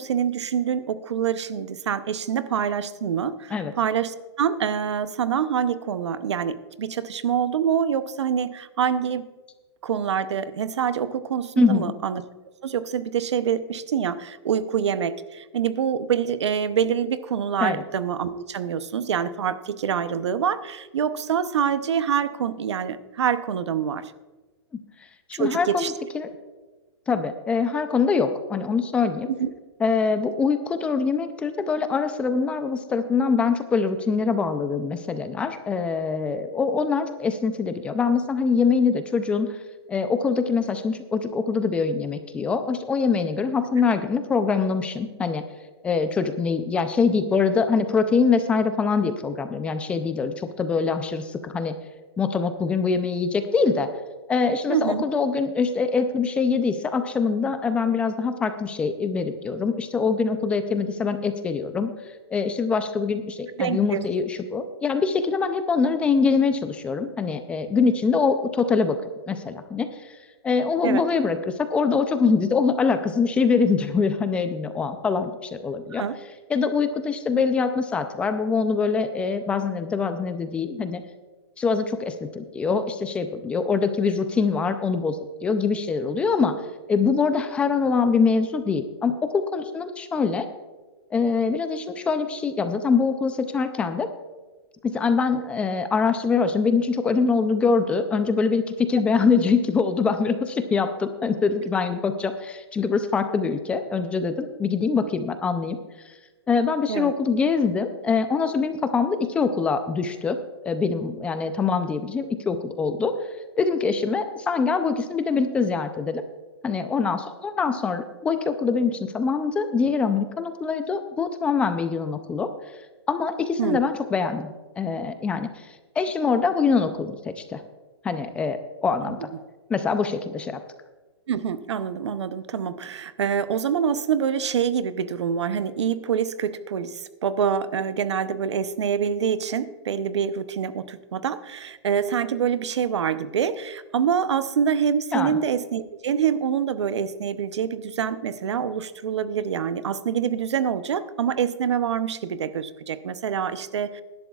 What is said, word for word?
senin düşündüğün okulları şimdi sen eşinle paylaştın mı? Evet. Paylaştıysan, eee, sana hangi konular yani bir çatışma oldu mu yoksa, hani, hangi konularda, hani, sadece okul Hı konusunda hı. mı anlaşamıyorsunuz yoksa bir de şey belirtmiştin ya, uyku, yemek. Hani, bu belir eee, belirli bir Evet. konularda mı anlaşamıyorsunuz? Yani farklı fikir ayrılığı var yoksa sadece her konu yani her konuda mı var? Şimdi Çocuk her konuda fikir yetiştirirken. Tabii, eee, her konuda yok. Hani, onu söyleyeyim. Hı hı. Eee, bu uykudur, yemektir de böyle ara sıra bunlar babası tarafından ben çok böyle rutinlere bağladığım meseleler. Eee, o onlar çok esnetilebiliyor. Ben mesela, hani, yemeğini de çocuğun, eee, okuldaki mesela şimdi çocuk okulda da bir öğün yemek yiyor. O, işte, o yemeğine göre haftanın her gününü programlamışım. Hani, eee, çocuk ne ya, şey değil bu arada, hani, protein vesaire falan diye programlıyorum. Yani şey değil öyle çok da böyle aşırı sıkı, hani, motomot bugün bu yemeği yiyecek değil de, eee, işte, Hı mesela hı. okulda o gün, işte, etli bir şey yediyse akşamında, eee, ben biraz daha farklı bir şey, eee, verebiliyorum. İşte, o gün okulda et yemediyse ben et veriyorum. Eee, işte, bir başka bir gün, işte, yani yumurta Dengeliyorsun. yiyor, şu, bu. Yani bir şekilde ben hep onları dengelemeye çalışıyorum. Hani, eee, gün içinde o totale bakıyorum mesela, hani. Eee, onu Evet. babaya bırakırsak orada o çok o alakasız bir şey verebiliyor yani eline o an falan gibi şeyler olabiliyor. Hı. Ya da uykuda, işte, belli yatma saati var. Baba onu böyle, eee, bazen evde bazen evde değil. Hani, işte, bazen çok esnetebiliyor, işte, şey yapabiliyor, oradaki bir rutin var, onu bozabiliyor gibi şeyler oluyor ama, eee, bu bu arada her an olan bir mevzu değil. Ama okul konusunda da şöyle, eee, biraz eşim şöyle bir şey ya zaten bu okulu seçerken de mesela ben, eee, araştırmaya başladım. Benim için çok önemli olduğunu gördü. Önce böyle bir iki fikir beyan edecek gibi oldu. Ben biraz şey yaptım, hani, dedim ki ben gidip bakacağım. Çünkü burası farklı bir ülke. Önce dedim bir gideyim bakayım ben, anlayayım. Eee, ben bir sürü Evet. okulu gezdim. Eee, ondan sonra benim kafamda iki okula düştü. Eee, benim, yani, tamam diyebileceğim iki okul oldu. Dedim ki eşime, "Sen gel, bu ikisini bir de birlikte ziyaret edelim." Hani, ondan sonra ondan sonra bu iki okul da benim için tamamdı. Diğeri Amerikan okuluydu. Bu tamamen bir Yunan okulu ama ikisini Hıı. de ben çok beğendim. Eee, yani, eşim orada bu Yunan okulunu seçti. Hani, eee, o anlamda. Anladım. Mesela bu şekilde şey yaptık. Hı hı. Anladım, anladım, tamam. Eee, o zaman aslında böyle şey gibi bir durum var, hani, iyi polis, kötü polis. Baba, eee, genelde böyle esneyebildiği için belli bir rutine oturtmadan, eee, sanki böyle bir şey var gibi ama aslında hem senin Yani. de esneyebileceğin hem onun da böyle esneyebileceği bir düzen mesela oluşturulabilir yani. Aslında yine bir düzen olacak ama esneme varmış gibi de gözükecek. Mesela, işte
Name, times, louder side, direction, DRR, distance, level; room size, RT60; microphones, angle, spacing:
voice 1, 0.0-9.3 9.8-12.2 12.6-24.1 25.4-25.9 29.3-29.5 54.7-55.0 63.6-64.0 70.8-71.0 75.9-76.2 106.9-107.1 123.6-123.8 129.0-129.2 131.3-154.0, right 8 dB, 85° right, 13 dB, 0.7 m, -26 dB
voice 2, 11.6-11.9 17.6-17.8 25.4-26.3 27.1-29.3 29.8-39.6 39.9-45.4 45.8-51.7 52.2-53.9 54.3-61.9 62.3-69.0 69.3-70.2 70.4-76.0 76.5-81.0 81.6-86.5 86.9-90.5 91.1-94.1 94.8-105.8 106.1-106.2 106.5-110.4 110.7-113.2 113.6-116.2 116.6-122.5 123.1-125.7 126.0-127.6 128.0-129.3 129.7-130.6 145.1-145.4, left 5 dB, 10° left, 9 dB, 0.4 m, -24 dB
19.5 x 11.5 x 2.4 m, 1.3 s
hypercardioid pair, 160°, 14 cm